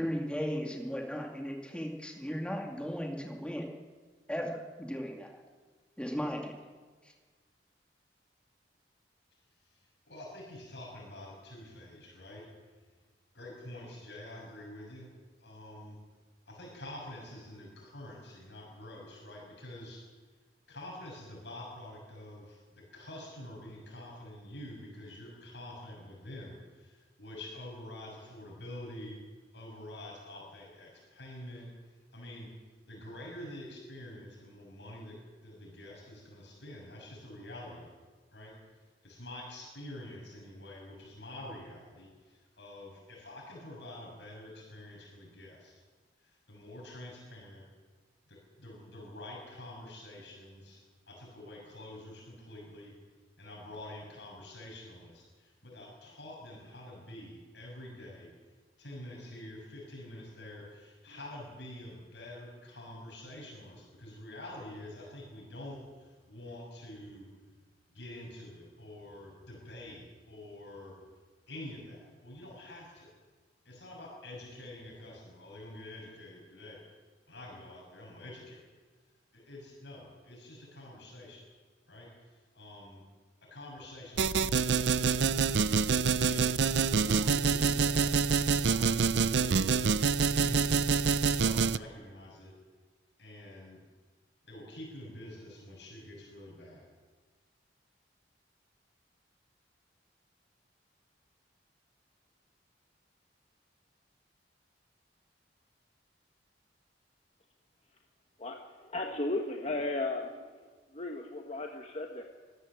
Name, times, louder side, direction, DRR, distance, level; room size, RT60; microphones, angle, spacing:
voice 1, 0.0-3.7 4.3-5.3 6.0-6.5, equal, 5° left, 1 dB, 2.5 m, -36 dB
voice 2, 9.6-12.5 13.3-15.1 15.4-16.0 16.5-20.0 20.7-29.2 29.5-32.5 32.9-35.2 35.4-37.9 38.3-45.7 46.2-47.6 48.3-50.8 51.1-52.9 53.4-58.3 58.8-67.6 67.9-70.9 71.5-73.1 73.6-76.8 77.3-78.7 79.3-81.4 81.9-83.0 83.5-85.3 86.2-88.0 88.6-89.9 90.2-90.8 91.2-92.5 93.2-93.8 94.4-96.9, left 1 dB, 70° left, -3 dB, 6.7 m, -47 dB
sound 1, 84.2-91.8, right 5 dB, 75° right, 0.6 m, -26 dB
voice 3, 108.9-110.5 110.9-112.2, left 2 dB, 40° left, 2 dB, 1.4 m, -35 dB
24.5 x 15.0 x 7.6 m, 1.4 s
head